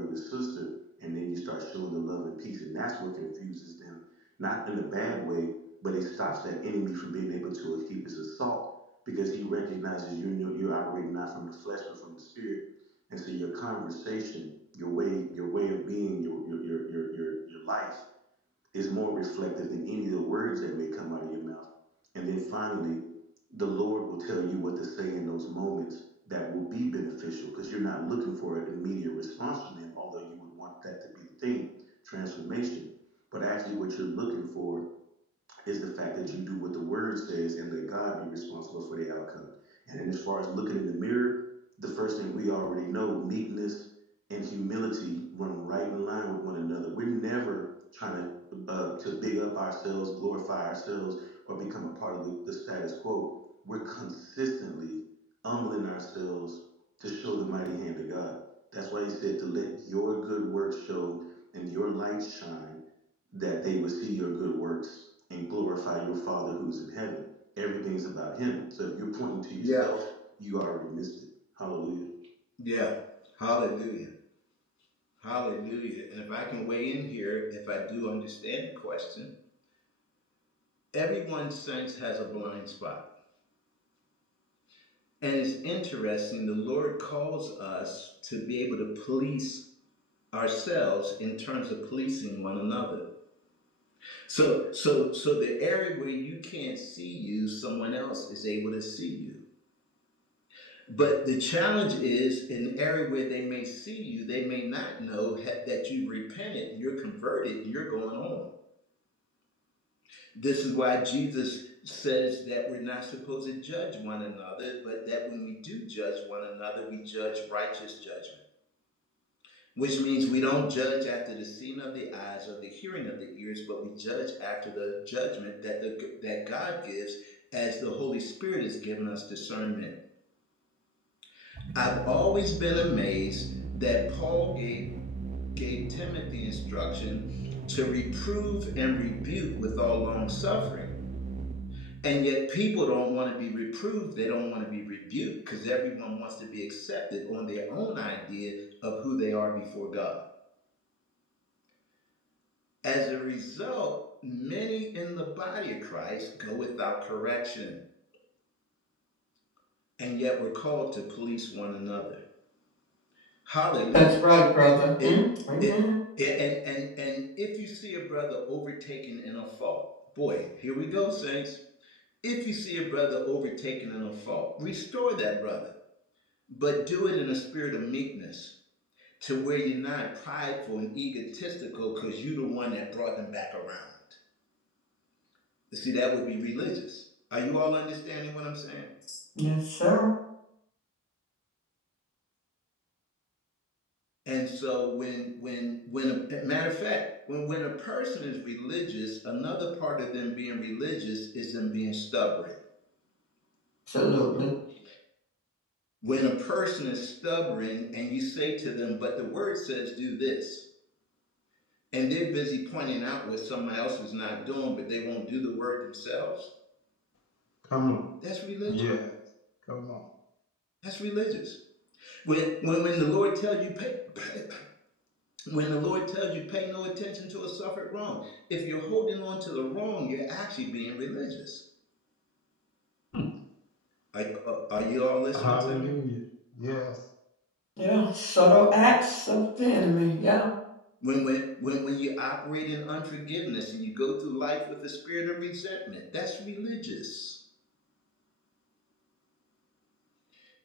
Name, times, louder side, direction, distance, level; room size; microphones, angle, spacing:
voice 1, 0.0-4.1 4.4-8.8 9.1-12.7 13.1-18.0 18.7-21.7 22.1-31.8 32.0-32.9 33.3-34.9 35.5-39.6 39.9-41.5 41.8-43.9 44.3-53.4 53.6-55.1 55.4-56.6 57.0-62.9 63.3-70.1 70.4-71.3 71.6-72.2, right 2 dB, 55° right, 1.2 m, -34 dB
voice 2, 72.6-72.9 73.4-74.1 75.2-79.3 80.9-83.0 85.2-89.6 90.3-93.0 94.0-99.4 100.5-108.4 110.1-118.2 119.5-129.9 131.3-133.5 133.7-134.8 135.6-140.9 141.7-148.5 148.8-150.2 152.8-153.9 154.2-157.8 160.0-162.2 163.5-164.1 165.0-165.1 165.6-165.7 166.2-169.8 170.2-171.6 171.8-172.0 172.2-175.7 176.5-178.5 179.2-183.9 185.7-187.0 187.3-188.9 194.3-197.0 197.3-202.5 204.8-205.0 206.0-210.6 211.9-216.5 218.2-218.7 220.8-221.6 222.0-224.6 225.5-231.6 234.1-235.9 241.0-247.4, left 1 dB, 55° left, 1.5 m, -32 dB
sound 1, 131.6-142.3, right 4 dB, 35° right, 0.3 m, -37 dB
voice 3, 163.9-165.9 189.4-190.1 203.9-204.5 237.8-240.5, equal, 30° left, 2.3 m, -22 dB
voice 4, 217.7-218.0 218.6-219.1 219.7-220.0 233.1-233.3 235.3-236.2 236.5-237.0, left 2 dB, 75° left, 0.7 m, -29 dB
4.7 x 4.5 x 4.5 m
head